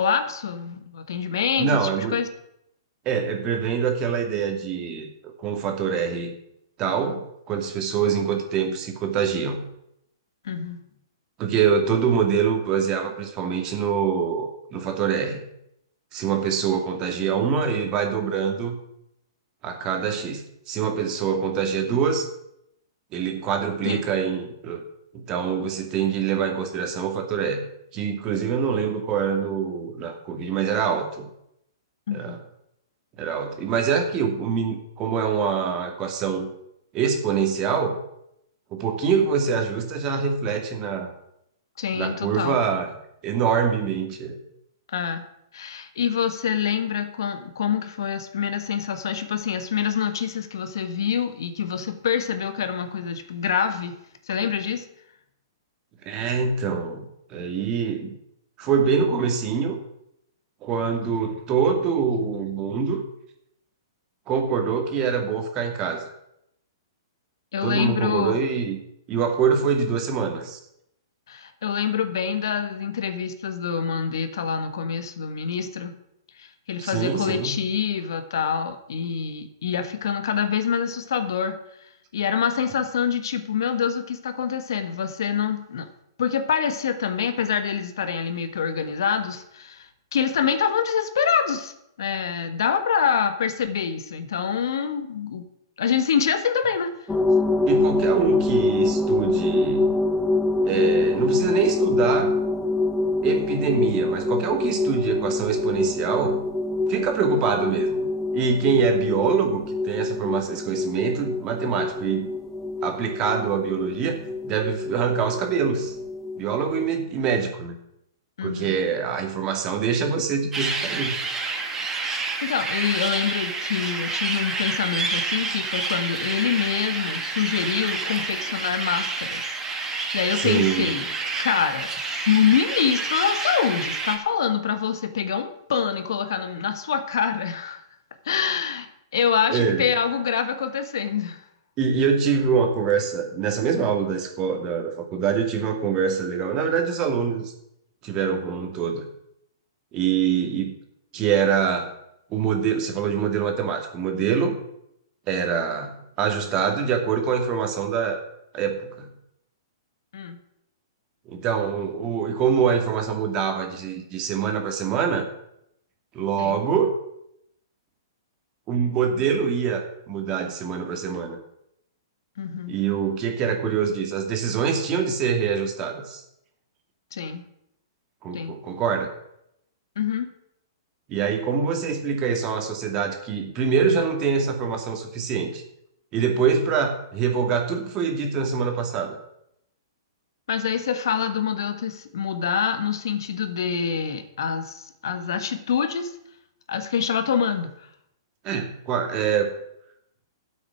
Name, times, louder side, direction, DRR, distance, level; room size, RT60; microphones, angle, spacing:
voice 1, 0.0-2.3 10.4-10.8 23.8-24.0 32.1-32.4 41.8-42.6 44.9-45.2 45.5-54.0 54.3-54.8 67.5-68.4 71.3-75.9 76.4-81.6 82.1-85.9 86.2-91.7 92.0-95.5 95.8-96.9 118.4-118.7 122.4-129.4 129.7-131.0 131.4-137.8 138.2-141.4 160.1-160.4 166.4-166.6 172.4-172.7 177.1-177.4 178.3-178.5 180.0-180.3 190.5-196.1 196.7-197.7, left 7 dB, 65° left, 10 dB, 1.4 m, -25 dB
voice 2, 1.6-2.2 3.0-5.1 5.4-6.3 6.8-9.6 11.4-15.4 16.1-18.8 19.6-22.3 23.1-24.8 25.3-31.3 32.1-32.4 33.2-36.5 36.9-37.9 38.7-41.1 41.9-42.9 43.2-44.4 56.1-58.1 58.6-59.8 60.6-63.0 64.3-66.0 67.6-68.8 69.1-70.6 76.8-77.6 97.7-99.9 100.6-102.3 103.2-106.4 106.9-108.0 108.3-112.3 112.8-116.0 116.4-117.8 118.4-121.1 130.3-131.0 139.5-139.8 141.8-147.5 148.0-149.1 149.9-150.7 151.1-151.9 152.3-154.5 155.3-158.2 158.5-159.1 161.3-165.2 166.1-166.9 168.7-171.4 172.7-176.2 178.2-179.1 181.1-185.6 186.1-189.2 198.4-199.5, right 6 dB, 30° right, 3 dB, 2.5 m, -24 dB
Scary Horn, 97.1-116.9, left 2 dB, 10° left, 0.8 m, -25 dB
sound 1, 120.5-134.2, right 4 dB, 15° right, 1.9 m, -29 dB
13.0 x 8.1 x 6.1 m, 0.79 s
hypercardioid pair, 120°, 2 cm